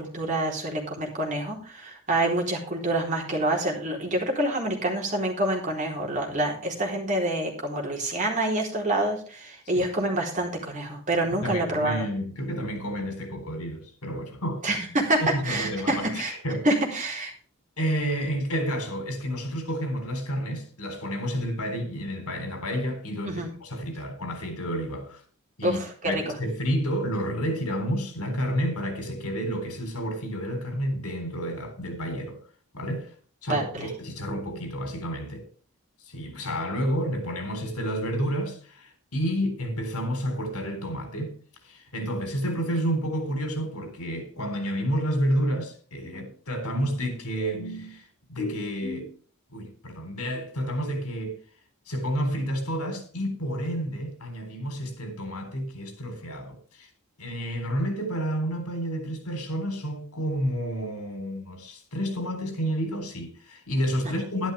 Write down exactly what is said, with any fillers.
cultura suele comer conejo. Hay muchas culturas más que lo hacen. Lo- Yo creo que los americanos también comen conejo. Lo- la- esta gente de como Luisiana y estos lados, ellos comen bastante conejo, pero Creo que nunca lo he también probado. comen, creo que también comen este cocodrilos, pero bueno, eso es otro tema aparte. Eh, en el caso es que nosotros cogemos las carnes, las ponemos en, el paeri- en, el pa- en la paella y lo Ujú. empezamos a fritar con aceite de oliva. Y Uf, qué una vez que rico. esté frito, lo retiramos la carne para que se quede lo que es el saborcillo de la carne dentro de la- del paellero, ¿vale? O sea, lo que Vale. achicharra un poquito, básicamente. Sí, o sea, luego le ponemos este, las verduras y empezamos a cortar el tomate. Entonces, este proceso es un poco curioso porque cuando añadimos las verduras, eh, tratamos de que, de que, uy, perdón, de- tratamos de que se pongan fritas todas y por ende añadimos este tomate que es troceado. Eh, normalmente para una paella de tres personas son como unos tres tomates que he añadido, sí. Y de esos tres tomates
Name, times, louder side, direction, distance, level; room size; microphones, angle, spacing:
voice 1, 0.0-12.0 14.6-16.3 16.6-17.3 23.2-23.5 25.6-25.9 26.1-26.2 33.5-33.9 64.0-64.1, right 1 dB, 35° right, 3.9 m, -27 dB
voice 2, 11.4-14.6 15.2-16.7 17.8-25.2 25.6-25.8 26.0-32.4 32.7-33.1 33.4-35.5 36.0-41.3 41.6-49.1 49.5-51.4 51.9-56.9 57.2-64.5, equal, 90° left, 3.9 m, -30 dB
11.5 x 11.5 x 3.5 m
head